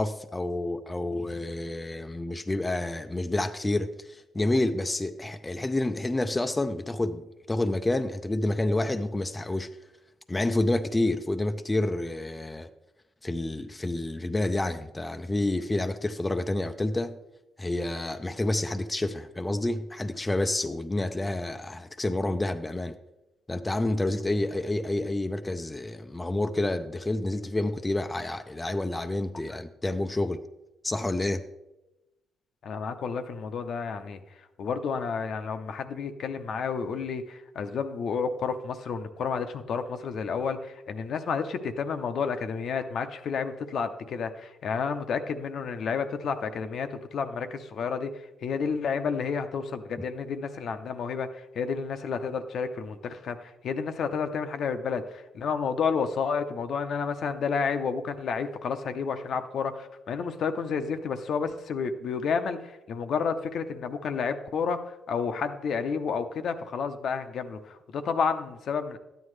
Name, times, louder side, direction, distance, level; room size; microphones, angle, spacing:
voice 1, 0.0-9.7 10.3-12.7 13.2-17.2 17.6-23.0 23.5-30.4 30.8-31.4, left 2 dB, 15° left, 0.4 m, -29 dB
voice 2, 32.6-34.2 34.6-48.1 48.4-69.0, left 5 dB, 65° left, 0.7 m, -30 dB
12.5 x 9.2 x 3.2 m
cardioid pair, 90°, 0 cm